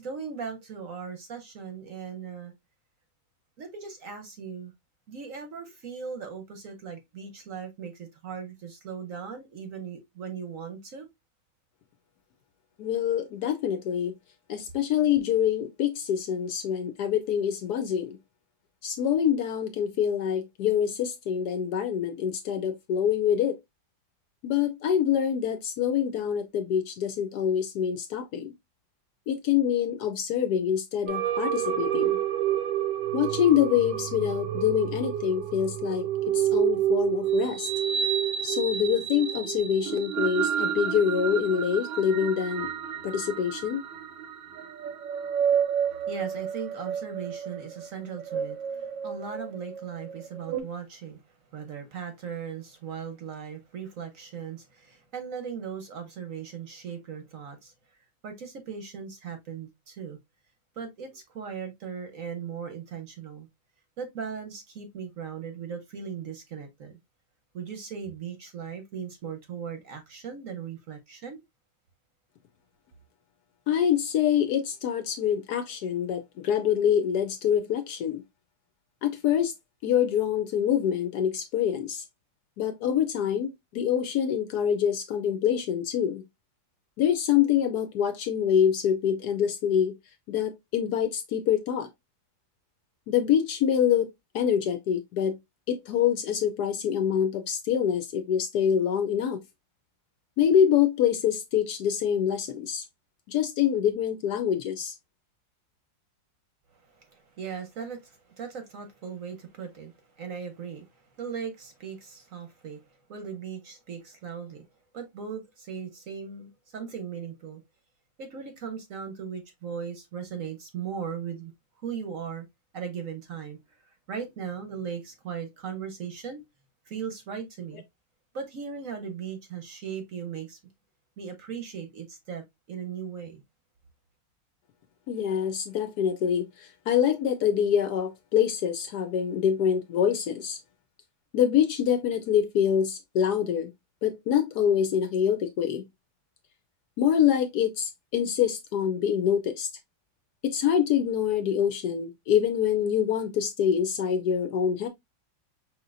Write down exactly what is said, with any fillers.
Going back to our session, and uh, let me just ask you, do you ever feel the opposite, like beach life makes it harder to slow down even you, when you want to? Well, definitely, especially during peak seasons when everything is buzzing. Slowing down can feel like you're resisting the environment instead of flowing with it. But I've learned that slowing down at the beach doesn't always mean stopping. It can mean observing instead of participating. Watching the waves without doing anything feels like its own form of rest. So, do you think observation plays a bigger role in lake living than participation? Yes, I think observation is essential to it. A lot of lake life is about watching weather patterns, wildlife, reflections, and letting those observations shape your thoughts. Participations happen too, but it's quieter and more intentional. That balance keeps me grounded without feeling disconnected. Would you say beach life leans more toward action than reflection? I'd say it starts with action but gradually leads to reflection. At first, you're drawn to movement and experience, but over time, the ocean encourages contemplation too. There's something about watching waves repeat endlessly that invites deeper thought. The beach may look energetic, but it holds a surprising amount of stillness if you stay long enough. Maybe both places teach the same lessons, just in different languages. Yes, that is, that's a thoughtful way to put it, and I agree. The lake speaks softly, while the beach speaks loudly, but both say same something meaningful. It really comes down to which voice resonates more with who you are at a given time. Right now, the lake's quiet conversation feels right to me, but hearing how the beach has shaped you makes me appreciate its depth in a new way. Yes, definitely. I like that idea of places having different voices. The beach definitely feels louder, but not always in a chaotic way. More like it's insists on being noticed. It's hard to ignore the ocean even when you want to stay inside your own head.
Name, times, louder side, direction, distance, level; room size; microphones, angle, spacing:
voice 1, 0.0-2.5 3.6-4.7 5.1-11.1 46.1-51.2 51.5-57.7 58.2-60.2 60.8-63.5 64.0-66.9 67.5-71.4 107.0-109.9 110.2-110.8 111.2-112.8 113.1-114.6 114.9-117.6 118.2-121.5 121.8-122.4 122.7-123.6 124.1-126.4 126.9-127.8 128.3-130.6 131.2-133.4, right 7 dB, 55° right, 1.0 m, -38 dB
voice 2, 12.8-14.1 14.5-18.2 18.8-23.6 24.4-28.5 29.3-32.2 33.1-37.7 38.4-42.7 43.0-43.8 73.7-78.2 79.0-79.5 79.8-82.0 82.6-86.2 87.0-90.0 90.3-91.9 93.1-94.1 94.3-95.4 95.7-99.4 100.4-102.8 103.3-104.9 135.1-136.4 136.9-140.6 141.3-143.7 144.0-145.8 147.0-149.7 150.4-154.9, left 9 dB, 70° left, 1.0 m, -25 dB
sound 1, 31.1-50.6, right 10 dB, 90° right, 1.5 m, -29 dB
5.3 x 2.8 x 2.4 m
omnidirectional pair, 2.0 m